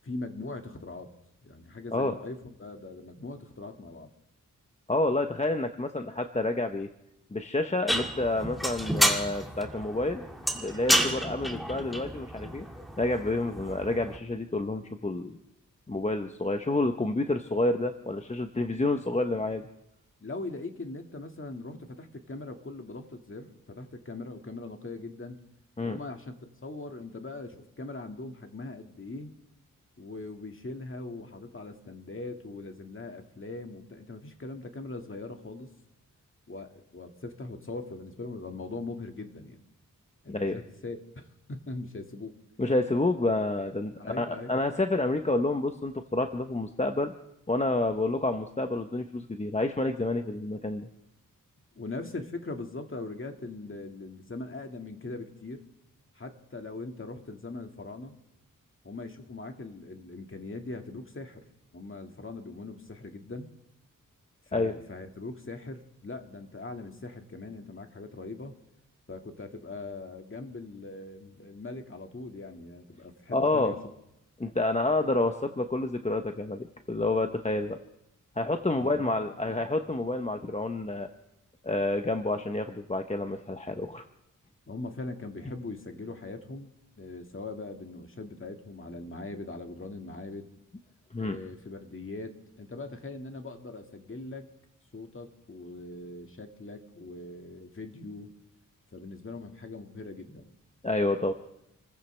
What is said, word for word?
في مجموعة اختراعات، يعني حاجة زي اه الايفون ده ده, ده مجموعة اختراعات مع بعض. اه والله تخيل انك مثلا حتى راجع بايه، بالشاشه لسه مثلا آه، بتاعت الموبايل اللي هي السوبر اموليد بقى دلوقتي ومش عارف ايه، راجع بيهم راجع بالشاشه دي تقول لهم شوفوا الموبايل الصغير، شوفوا الكمبيوتر الصغير ده ولا الشاشه التلفزيون الصغير اللي معايا ده. لو يلاقيك ان انت مثلا رحت فتحت الكاميرا بكل بضغطة زر، فتحت الكاميرا وكاميرا نقية جدا، هما امم عشان تتصور انت بقى شوف الكاميرا عندهم حجمها قد ايه، و- وبيشيلها وحاططها على ستاندات ولازم لها افلام وبتاع، انت مفيش الكلام ده، كاميرا صغيرة خالص و- وهتفتح وتصور، فبالنسبة لهم يبقى الموضوع مبهر جدا يعني. انت مش ايوه هتتساب. مش هيسيبوك. مش هيسيبوك بقى ده. ايوه انا ايوه. أنا هسافر امريكا اقول لهم بصوا انتوا اخترعتوا ده في المستقبل، وانا بقول لكم على المستقبل وادوني فلوس كتير، هعيش ملك زماني في المكان ده. ونفس الفكرة بالظبط لو رجعت ال- ال- للزمن أقدم من كده بكتير، حتى لو أنت رحت لزمن الفراعنة، هما يشوفوا معاك ال- الإمكانيات دي هيعتبروك ساحر. هما الفراعنة بيؤمنوا بالسحر جدا، ف- ايوه فهيعتبروك ساحر. لا ده أنت أعلى من الساحر كمان، أنت معاك حاجات رهيبة. فكنت هتبقى جنب ال- ال- الملك على طول، يعني هتبقى في حتة تانية اه خالص. انت انا اقدر اوثق لك كل ذكرياتك يا ملك، اللي هو تخيل بقى هيحط الموبايل مع ال... هيحط الموبايل مع الفرعون آه، جنبه عشان ياخده بعد كده لما يصحى الحياة الأخرى. هم فعلا كانوا بيحبوا يسجلوا حياتهم، آه، سواء بقى بالنقوشات بتاعتهم على المعابد، على جدران المعابد، مم. آه، في برديات. انت بقى تخيل ان انا بقدر اسجل لك صوتك وشكلك وفيديو، فبالنسبة لهم حاجة مبهرة جدا. أيوه طب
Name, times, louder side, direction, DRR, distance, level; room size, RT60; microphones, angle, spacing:
voice 1, 0.0-1.1 1.4-4.1 20.2-25.4 25.8-26.4 26.6-29.3 30.0-35.7 36.5-39.6 40.2-42.3 42.7-42.8 44.0-44.5 51.8-55.6 56.2-58.2 58.8-61.4 61.7-63.5 64.5-68.5 69.1-73.8 78.8-79.1 79.4-79.6 84.7-86.7 87.0-90.5 91.2-94.5 94.9-98.3 98.9-100.6, left 2 dB, 40° left, 4 dB, 2.0 m, -41 dB
voice 2, 4.9-6.9 7.3-10.2 10.5-12.7 13.0-15.4 15.9-19.7 25.8-26.0 40.3-40.6 42.6-47.1 47.5-50.9 64.5-64.7 73.3-73.7 74.4-77.8 78.4-81.1 81.6-84.0 91.1-91.4 100.8-101.3, left 2 dB, 20° left, 6 dB, 0.9 m, -29 dB
sound 1, 7.9-14.2, equal, ahead, 2.0 m, -30 dB
29.0 x 15.0 x 3.3 m, 0.83 s
wide cardioid pair, 75°, 33 cm